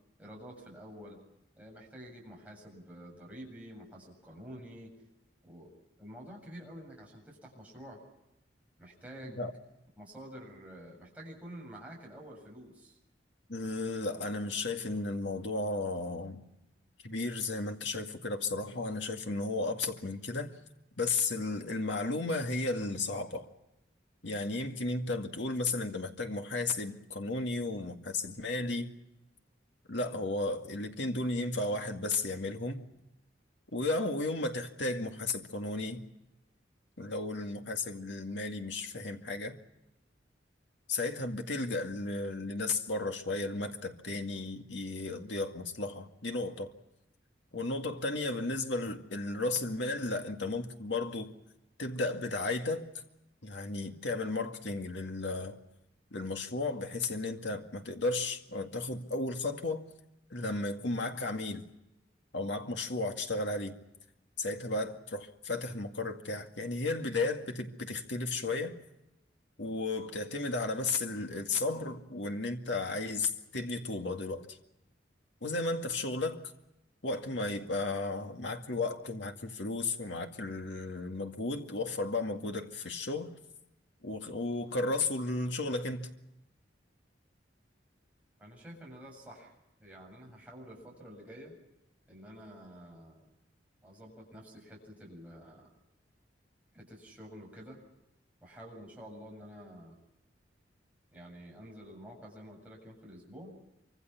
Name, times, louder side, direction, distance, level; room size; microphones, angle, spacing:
voice 1, 0.2-1.2 1.6-4.9 5.4-5.7 6.0-8.0 8.8-9.4 10.0-13.0 88.4-89.5 89.8-91.5 92.1-93.3 93.8-95.7 96.7-97.8 98.4-100.0 101.1-103.6, equal, 10° right, 7.7 m, -49 dB
voice 2, 13.5-16.4 17.0-20.6 21.0-23.5 24.2-28.9 29.9-32.9 33.7-36.0 37.0-39.6 40.9-46.7 47.5-51.3 51.8-52.9 53.4-55.6 56.1-59.8 60.3-61.6 62.3-63.8 64.4-68.8 69.6-74.6 75.4-76.4 77.0-83.3 84.0-86.1, left 2 dB, 75° left, 2.1 m, -34 dB
27.5 x 25.5 x 5.9 m
head